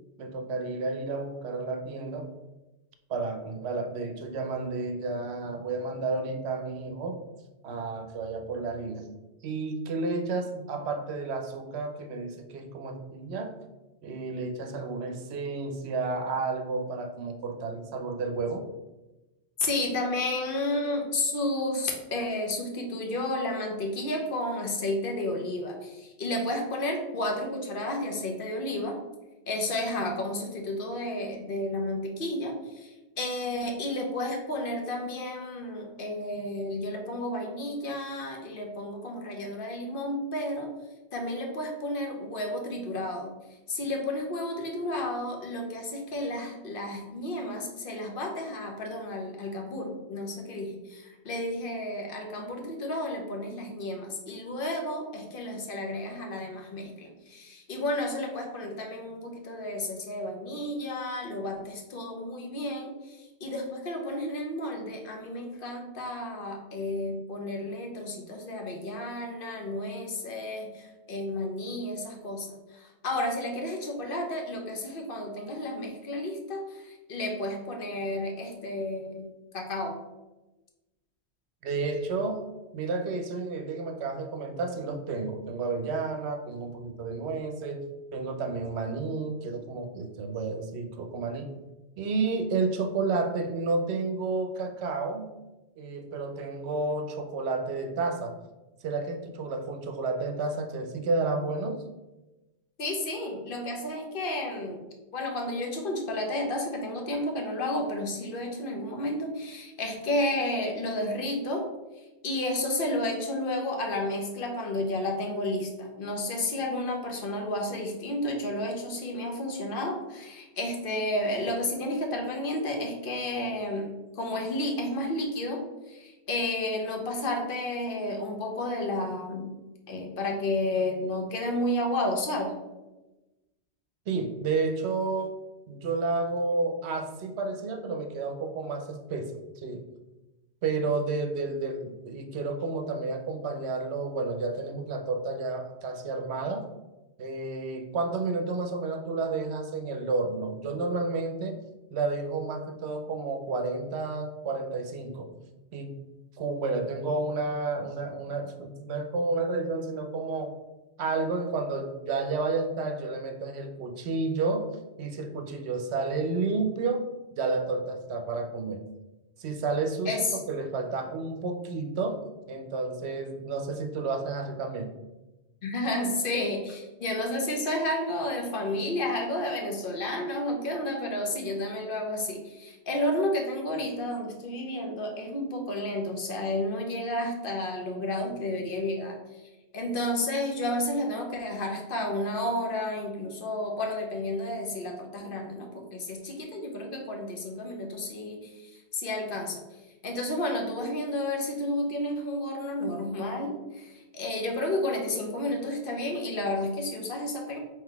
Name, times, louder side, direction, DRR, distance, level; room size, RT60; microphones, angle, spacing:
voice 1, 0.2-2.3 3.1-7.2 7.6-9.0 9.4-13.5 14.0-18.6 81.6-82.4 82.7-91.5 92.0-95.3 95.8-98.4 98.8-101.8 134.1-135.4 135.7-139.8 140.6-146.7 147.2-151.6 151.9-155.3 155.7-156.0 156.4-160.5 161.0-164.7 165.0-167.0 167.4-168.8 169.4-172.2 172.5-174.9, right 3 dB, 70° right, 6 dB, 0.8 m, -31 dB
voice 2, 19.6-29.0 29.5-40.7 41.1-43.3 43.7-72.5 72.7-79.3 79.5-80.0 102.8-104.8 105.1-111.6 112.2-123.9 124.2-125.6 125.9-129.5 129.9-132.5 170.1-170.3 175.6-189.4 189.7-199.6 200.0-207.6, left 1 dB, 55° left, 2 dB, 1.0 m, -31 dB
3.8 x 3.0 x 4.5 m, 1.1 s
omnidirectional pair, 1.2 m